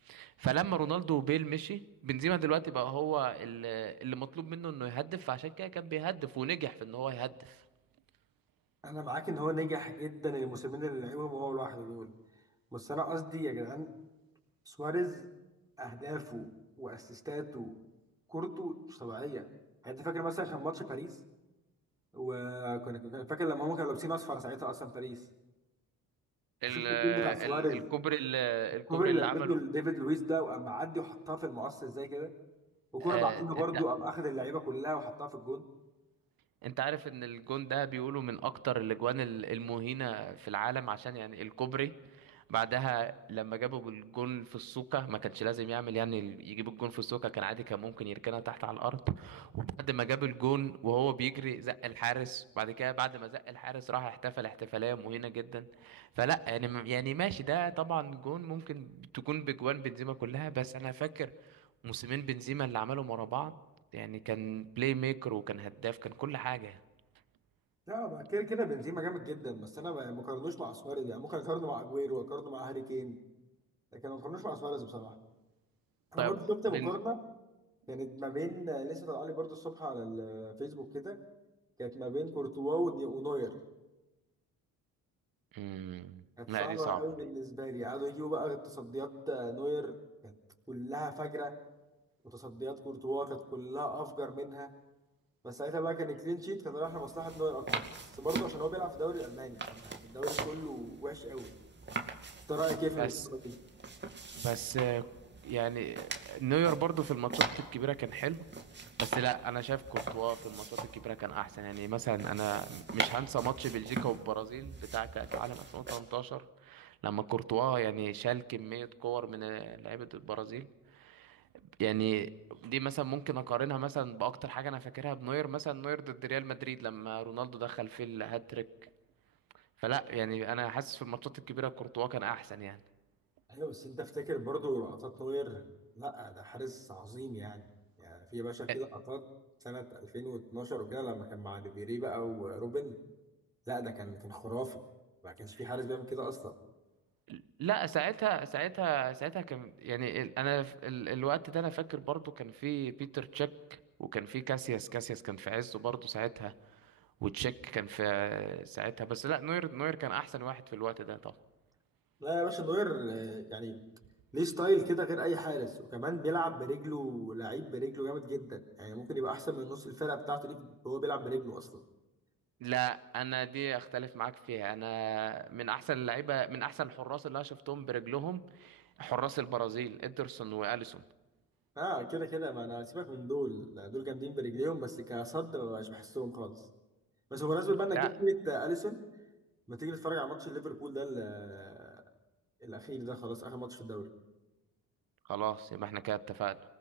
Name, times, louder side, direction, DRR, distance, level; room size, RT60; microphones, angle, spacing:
voice 1, 0.1-7.6 26.6-29.5 33.0-33.4 33.7-33.8 36.6-41.9 42.2-63.5 63.9-66.8 76.2-76.4 76.7-76.9 85.5-86.2 86.5-87.0 103.0-103.2 104.4-105.0 105.4-107.5 107.7-108.4 109.0-120.7 120.9-121.4 121.8-128.7 129.8-132.8 138.7-138.8 147.3-156.5 157.2-161.3 172.6-181.0 187.9-188.1 195.3-196.6, right 12 dB, 70° right, 16 dB, 1.1 m, -35 dB
voice 2, 8.8-12.1 12.7-13.9 14.7-15.3 15.8-16.5 16.8-17.8 18.3-19.5 19.8-21.2 22.1-25.2 26.7-27.9 28.9-32.3 32.9-35.7 67.9-73.2 73.9-75.2 76.1-77.2 77.9-81.2 81.8-83.6 86.4-90.0 90.2-90.3 90.7-91.6 92.2-94.7 95.4-101.5 102.5-103.6 133.5-135.6 135.9-137.7 138.0-139.3 139.6-143.0 143.7-144.8 145.2-146.6 162.2-163.8 164.3-171.8 181.8-186.7 187.3-189.0 189.7-192.0 192.6-194.1, right 1 dB, 10° right, 1 dB, 3.8 m, -37 dB
sound 1, 96.8-116.0, right 3 dB, 30° right, 2.4 m, -41 dB
25.5 x 19.5 x 5.8 m, 1.0 s
supercardioid pair, 70°, 36 cm